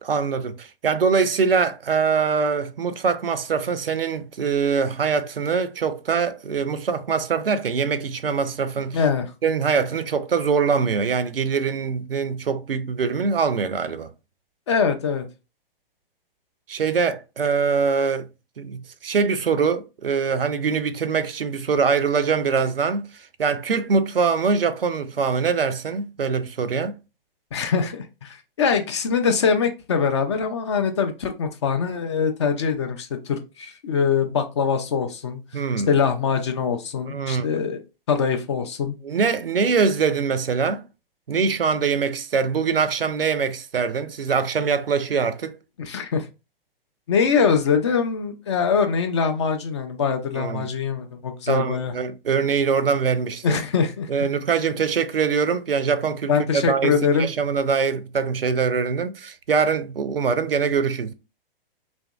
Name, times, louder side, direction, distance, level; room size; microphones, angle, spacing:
voice 1, 0.0-9.0 9.4-14.1 16.7-18.3 18.6-27.0 35.5-35.9 37.1-37.5 39.0-40.8 41.3-45.6 50.4-50.7 51.5-53.6 54.1-61.1, right 5 dB, 75° right, 0.5 m, -23 dB
voice 2, 8.9-9.3 14.7-15.3 27.5-35.4 35.9-37.8 38.1-38.9 45.8-46.3 47.1-51.9 53.4-54.1 56.3-57.3, left 6 dB, 30° left, 0.4 m, -23 dB
3.0 x 2.5 x 2.2 m
figure-of-eight pair, 115°, 29 cm